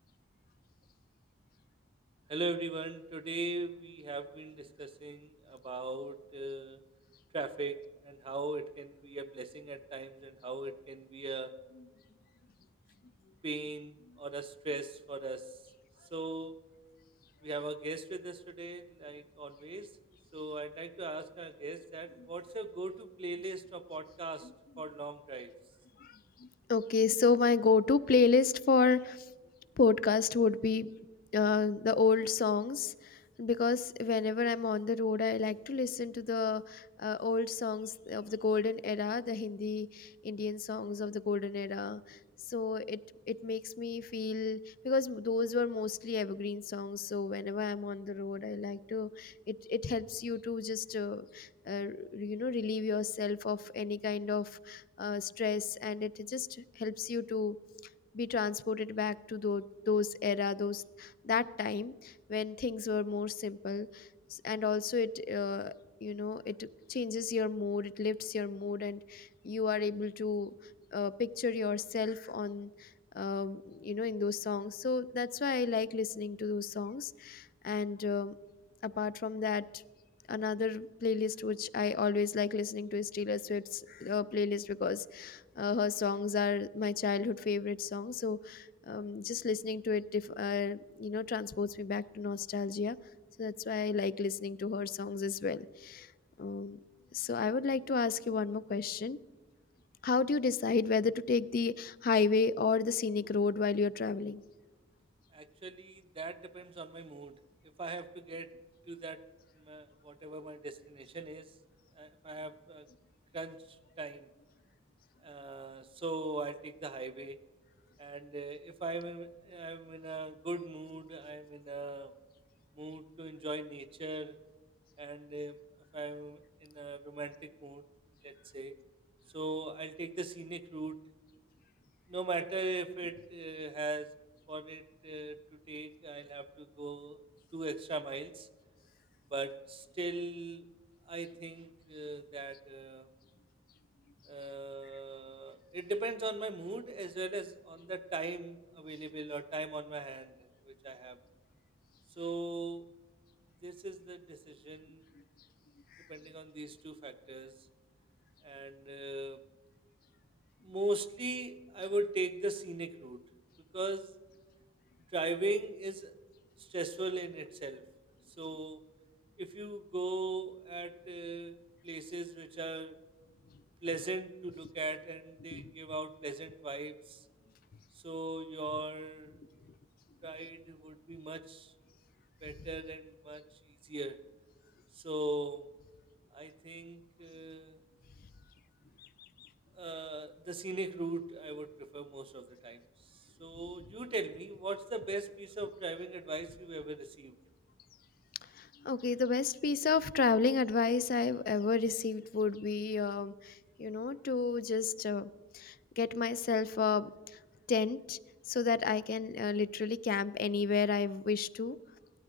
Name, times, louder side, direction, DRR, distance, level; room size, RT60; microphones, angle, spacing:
voice 1, 2.3-6.8 7.3-11.5 13.4-15.5 16.1-16.6 17.4-19.9 20.3-24.5 24.8-25.5 105.3-107.3 107.8-108.5 108.9-109.2 109.6-111.5 112.0-112.9 113.3-114.3 115.2-117.4 118.0-122.1 122.8-124.4 125.0-125.6 125.9-127.9 128.2-128.7 129.3-131.0 132.1-134.1 134.5-137.2 137.5-138.5 139.3-140.7 141.1-143.1 144.3-151.2 152.2-152.8 153.6-155.0 156.1-157.5 158.4-159.4 160.6-163.2 163.7-164.2 165.1-166.1 166.6-167.8 168.4-168.8 169.4-171.6 171.8-173.0 173.8-177.2 178.0-179.4 180.2-181.7 182.4-183.4 183.8-184.2 184.9-185.7 186.3-187.8 189.7-192.8 193.4-197.4, right 2 dB, 30° right, 12 dB, 0.6 m, -40 dB
voice 2, 26.0-29.3 29.8-30.9 31.3-42.2 42.5-43.0 43.3-44.6 44.8-57.6 58.1-65.7 66.0-70.5 70.9-72.9 73.1-78.4 78.8-79.6 80.3-93.0 93.4-96.1 96.4-96.8 97.1-99.2 100.0-104.4 156.0-156.1 175.5-175.7 189.4-189.5 198.5-207.4 207.7-208.2 208.5-211.8, left 5 dB, 45° left, 18 dB, 0.4 m, -32 dB
17.0 x 12.5 x 3.7 m, 1.3 s
head